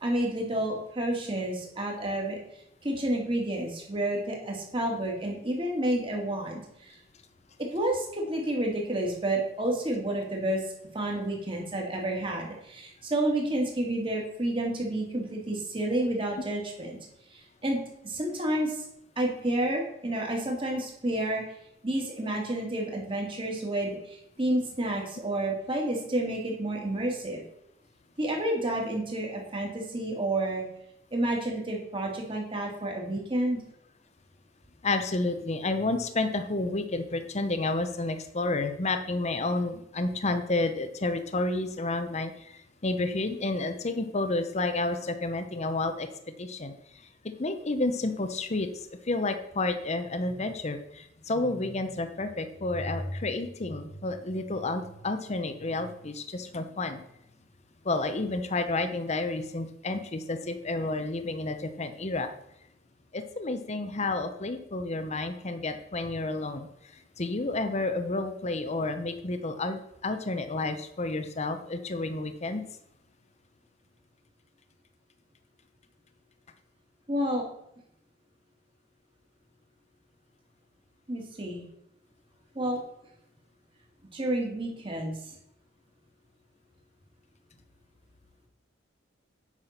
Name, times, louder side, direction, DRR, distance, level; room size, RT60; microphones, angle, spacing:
voice 1, 0.0-2.4 2.8-6.6 7.6-10.6 10.9-17.0 17.3-18.7 19.2-21.4 21.8-27.4 28.2-30.6 31.1-33.6 77.1-77.4 81.1-81.6 82.5-82.8 84.1-85.1, right 1 dB, 30° right, 0 dB, 2.5 m, -30 dB
voice 2, 34.8-42.3 42.8-46.1 46.4-46.7 47.4-48.7 49.1-57.0 57.8-62.3 63.1-66.7 67.2-72.6, left 2 dB, 35° left, 8 dB, 0.8 m, -30 dB
9.0 x 6.0 x 5.8 m, 0.78 s
head